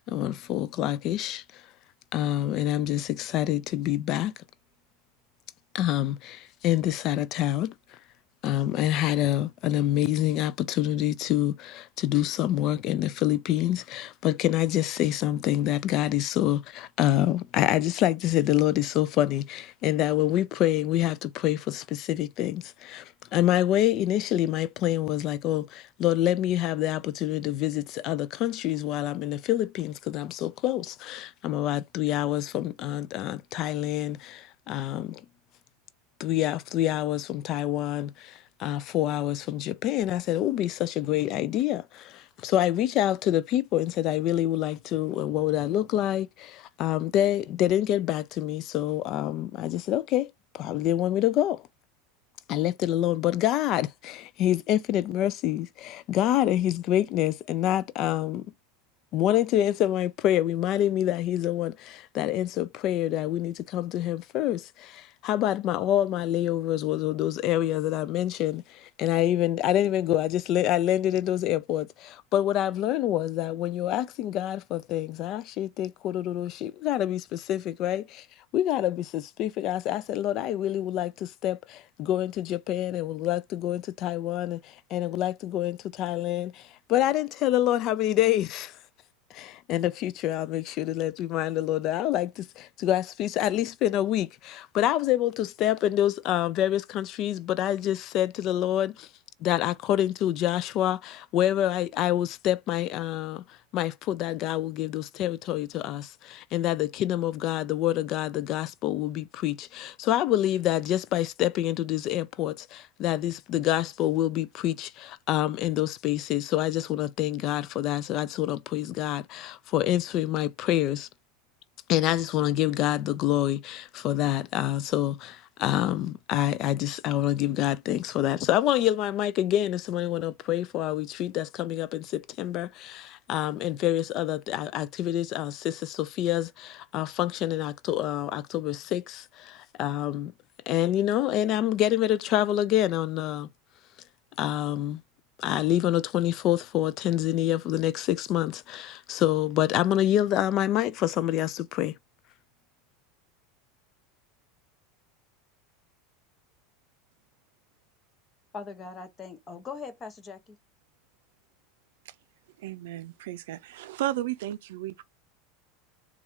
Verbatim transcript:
around four o'clock-ish. Um, and I'm just excited to be back um, in this side of town. Um, I had a an amazing opportunity to to do some work in the Philippines. But can I just say something that God is so, uh, I, I just like to say the Lord is so funny, and that when we pray, we have to pray for specific things. And my way, initially, my plan was like, oh, Lord, let me have the opportunity to visit other countries while I'm in the Philippines because I'm so close. I'm about three hours from uh, uh, Thailand, um, three, hou- three hours from Taiwan, uh, four hours from Japan. I said, it would be such a great idea. So I reached out to the people and said, I really would like to, uh, what would that look like? Um, they, they didn't get back to me. So um, I just said, okay, probably they want me to go. I left it alone. But God, His infinite mercies, God and His greatness, and not um, wanting to answer my prayer, reminding me that He's the one that answered prayer, that we need to come to Him first. How about my all my layovers was on those areas that I mentioned, and I even I didn't even go. I just la- I landed in those airports. But what I've learned was that when you're asking God for things, I actually think shit. We gotta be specific, right? We gotta be specific. I said, I said, Lord, I really would like to step go into Japan, and would like to go into Taiwan, and, and I would like to go into Thailand. But I didn't tell the Lord how many days. In the future, I'll make sure to let remind the Lord that I would like to, to go speak, at least spend a week. But I was able to step in those um, various countries. But I just said to the Lord that according to Joshua, wherever I, I will step my uh, my foot, that God will give those territory to us, and that the kingdom of God, the word of God, the gospel will be preached. So I believe that just by stepping into these airports, that this the gospel will be preached um, in those spaces. So I just want to thank God for that. So I just want to praise God for answering my prayers. And I just want to give God the glory for that. Uh, so um, I, I just I want to give God thanks for that. So I want to yield my mic again if somebody want to pray for our retreat that's coming up in September, um, and various other th- ac- activities. Uh, Sister Sophia's uh, function in Octo- uh, October sixth. Um, and, you know, and I'm getting ready to travel again on uh, um, I leave on the twenty-fourth for Tanzania for the next six months. So, but I'm going to yield uh, my mic for somebody else to pray. Father God, I thank. Oh, go ahead, Pastor Jackie. Amen. Praise God. Father, we thank you. We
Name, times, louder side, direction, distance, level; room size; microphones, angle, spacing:
voice 1, 0.1-1.6 2.1-4.4 5.7-8.0 8.4-35.2 36.2-51.6 52.5-58.5 59.1-78.3 78.5-88.8 89.3-99.1 99.4-121.1 121.9-140.3 140.7-143.5 144.4-145.0 145.4-151.9, left 13 dB, 45° left, 0.3 m, -27 dB
voice 2, 158.5-160.6, left 5 dB, 25° left, 0.9 m, -40 dB
voice 3, 162.6-165.0, right 14 dB, 80° right, 0.4 m, -33 dB
4.2 x 2.4 x 3.6 m
supercardioid pair, 125°, 0 cm